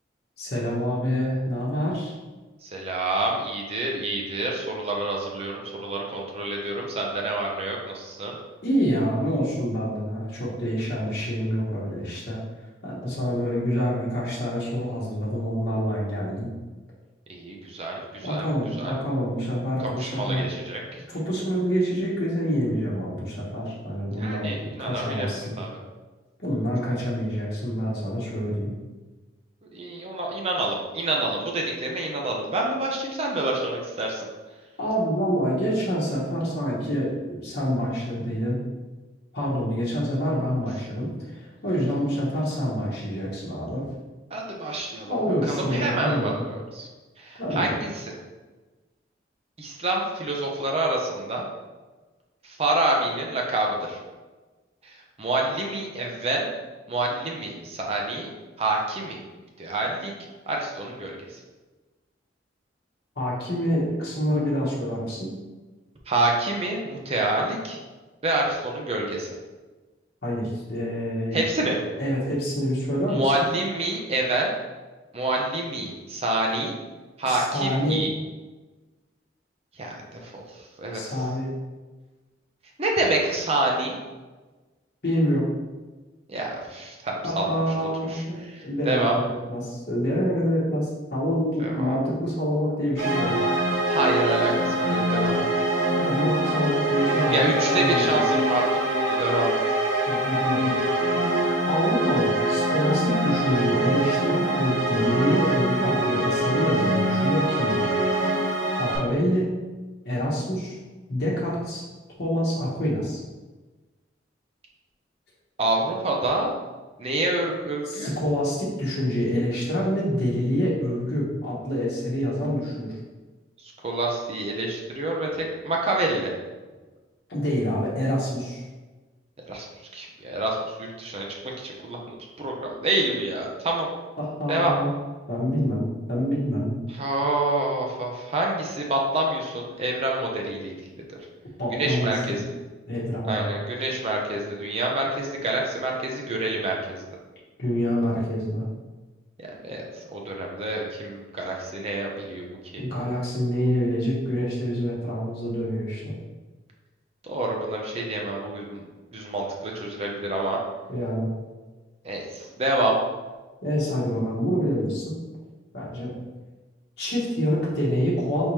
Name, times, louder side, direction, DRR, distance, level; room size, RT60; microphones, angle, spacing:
voice 1, 0.4-2.1 8.6-12.4 12.8-16.5 18.2-20.5 21.1-25.6 26.4-28.7 34.8-38.6 39.3-43.9 45.1-46.5 47.4-47.7 63.2-65.3 70.2-71.4 72.0-73.4 77.2-78.0 80.9-81.5 85.0-85.5 87.2-93.4 96.0-98.2 100.1-100.8 101.7-107.9 108.8-109.5 110.0-110.8 111.1-111.8 112.2-113.2 117.8-122.9 127.3-128.6 134.2-134.9 135.3-136.8 141.6-142.4 142.9-143.5 147.6-148.7 152.8-156.2 160.9-161.3 163.6-165.1 165.7-166.1 167.0-168.5, equal, 60° left, -7 dB, 1.1 m, -26 dB
voice 2, 2.6-8.4 17.3-18.5 18.8-18.9 20.0-21.0 24.1-25.3 25.6-25.8 29.7-34.3 44.3-45.1 45.4-46.9 47.2-48.2 49.6-51.4 52.4-54.0 54.8-56.5 56.9-58.3 58.6-59.2 59.6-60.1 60.5-61.4 66.1-67.8 68.2-69.3 71.3-71.8 73.1-74.5 75.1-76.7 77.2-78.1 79.8-81.2 82.8-84.0 86.3-87.6 88.1-89.1 91.6-92.0 93.9-95.5 97.3-99.6 115.6-116.5 117.0-118.1 123.8-126.3 129.5-129.7 129.9-133.9 134.5-134.7 136.9-141.0 141.7-142.4 143.2-147.0 149.4-152.8 157.2-160.6 162.0-163.0, right 2 dB, 35° right, 0 dB, 0.7 m, -27 dB
sound 1, 93.0-109.0, right 1 dB, 75° right, 1.1 m, -24 dB
4.2 x 3.6 x 3.1 m, 1.2 s
head